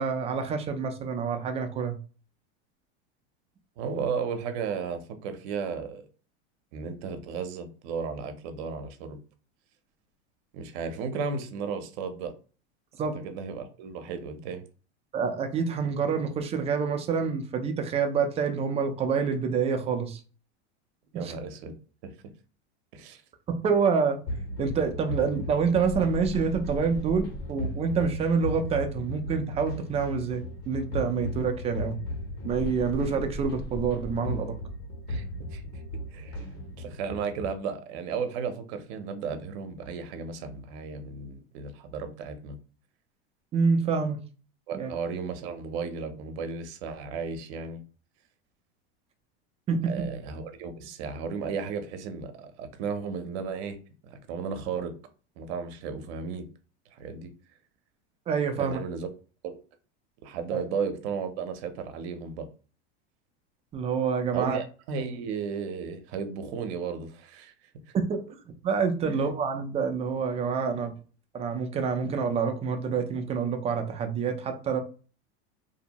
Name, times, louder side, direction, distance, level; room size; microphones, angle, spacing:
voice 1, 0.0-1.9 13.0-13.2 15.1-20.2 21.1-21.3 23.5-24.2 24.6-32.0 32.4-34.5 43.5-44.2 44.7-44.9 49.7-50.0 58.3-58.8 60.5-60.6 63.7-64.6 67.9-68.2 68.6-70.9 71.3-74.8, right 5 dB, 20° right, 0.3 m, -27 dB
voice 2, 3.8-6.1 6.7-9.2 10.5-12.3 13.1-14.7 21.1-21.7 22.0-22.1 22.9-23.2 35.1-35.3 35.5-35.7 36.1-36.5 36.8-42.6 44.7-47.8 49.9-53.8 54.0-54.9 55.4-56.5 56.9-57.3 58.6-59.1 59.4-59.6 60.2-62.5 64.3-67.5 69.0-69.2, right 5 dB, 65° right, 0.7 m, -34 dB
sound 1, 24.3-37.6, left 1 dB, 65° left, 1.4 m, -36 dB
2.6 x 2.1 x 2.8 m
supercardioid pair, 110°, 35 cm